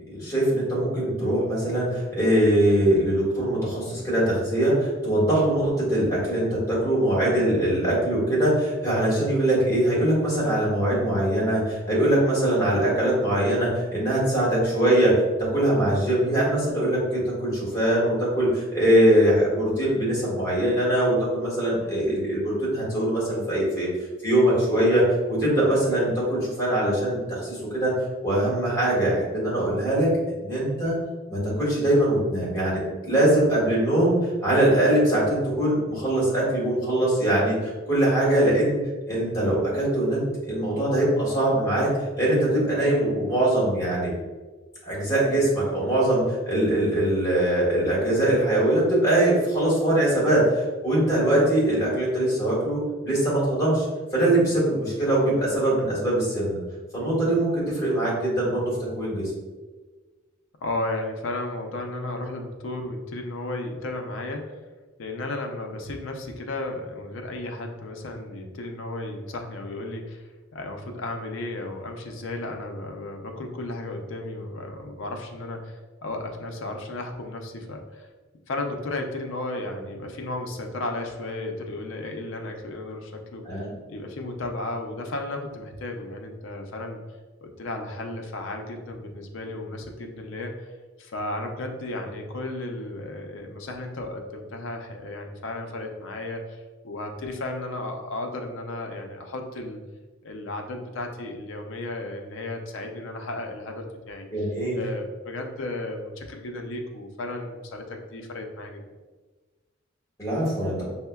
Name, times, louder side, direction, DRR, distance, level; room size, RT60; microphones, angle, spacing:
voice 1, 0.1-23.9 24.2-27.9 28.2-30.1 30.4-30.9 31.3-38.8 39.1-41.9 42.2-44.1 44.8-53.9 54.1-56.6 56.9-58.6 58.9-59.3 83.4-83.7 104.3-104.8 110.2-110.8, right 1 dB, 15° left, -6 dB, 1.4 m, -22 dB
voice 2, 60.6-64.5 65.0-78.1 78.5-87.0 87.4-90.5 91.0-99.8 100.2-104.3 104.7-108.8, left 2 dB, 70° left, 3 dB, 0.5 m, -34 dB
5.2 x 2.1 x 2.2 m, 1.3 s
head